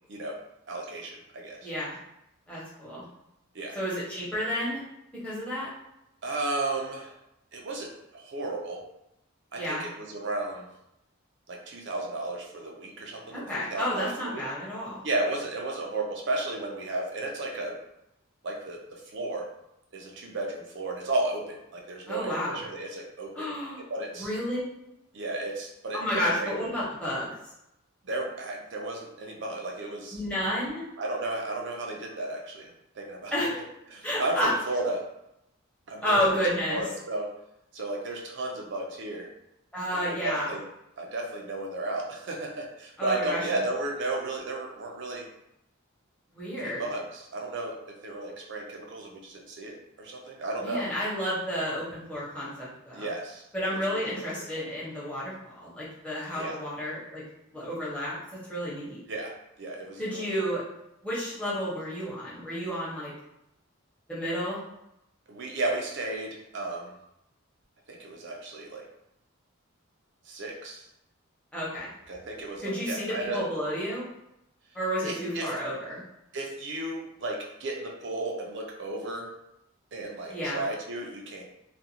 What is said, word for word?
you know, allocation, I guess. Yeah, that's cool. Yeah. So is it cheaper then because of that? Um, it wasn't horrible. I think Yeah. it was around, like, two thousand dollars for the week or something, Okay. three Oh, thousand dollars that's for the not week. bad at all. Yeah, it wasn't it wasn't horrible, especially when we have and it's like a like, the the floor is a two-bedroom floor, and it's all open, like, there's no Oh, air wow. conditioning, it's, like, open, but it's Really? yeah, it's but Oh it my it's gosh, but what about the bugs? There a there wasn't any bug, like, it was None? I don't know I don't know how they did that actually, thinking about it. I'm from Florida. I'm Oh, from Florida, goodness. so so, like, there's tons of bugs here, and Uh, I yeah. definitely I definitely know when they're out. But Oh I my don't gosh, yeah, that's there were no really there weren't really any weird. bugs. I don't know if they were, like, spraying chemicals and we just didn't see it or something, I don't know. Man, I love the open floor concept though, Yes, but I'm it's really really cool. interested in the waterfall, like, the how the Yeah. water, like, l overlaps, that's really neat. Yeah, yeah, it was Did cool. you which level were you on? Were you on, like, the middle? We yeah, we stayed, um, I think it was actually, like six. Okay. I think it was, Could like, you yeah, see the people kinda below you? Or was it If too far if over? if you, like, get in the pool and look over and, like, Yeah. try to, you can't.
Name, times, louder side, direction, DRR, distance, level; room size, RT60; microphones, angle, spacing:
voice 1, 0.1-0.4 0.7-1.7 3.5-3.8 6.2-7.2 7.5-8.8 9.5-10.7 11.5-14.4 15.0-17.8 18.4-19.5 19.9-23.5 23.8-24.3 25.1-26.5 28.0-30.2 31.0-33.5 33.9-35.1 35.9-37.3 37.7-39.3 39.9-40.6 41.0-45.3 46.6-50.9 52.9-53.4 53.9-54.6 56.3-56.6 59.1-60.5 65.3-66.9 67.9-68.9 70.2-70.9 72.1-73.4 75.0-75.5 76.3-79.3 79.9-81.4, right 2 dB, 55° right, 0 dB, 0.5 m, -34 dB
voice 2, 1.6-2.0 2.5-3.1 3.7-4.8 5.2-5.7 9.6-9.8 13.3-15.0 22.1-22.6 23.3-23.8 24.2-24.6 25.9-27.3 30.1-30.8 33.3-33.5 34.0-34.5 36.0-36.8 39.7-40.5 43.0-43.5 46.3-46.8 50.6-53.1 53.5-57.2 57.5-58.2 58.5-59.0 60.0-60.6 61.0-63.1 64.1-64.6 71.5-71.9 72.6-74.0 74.7-76.0 80.3-80.6, equal, 5° left, -9 dB, 0.9 m, -31 dB
2.5 x 2.2 x 2.7 m, 0.84 s
head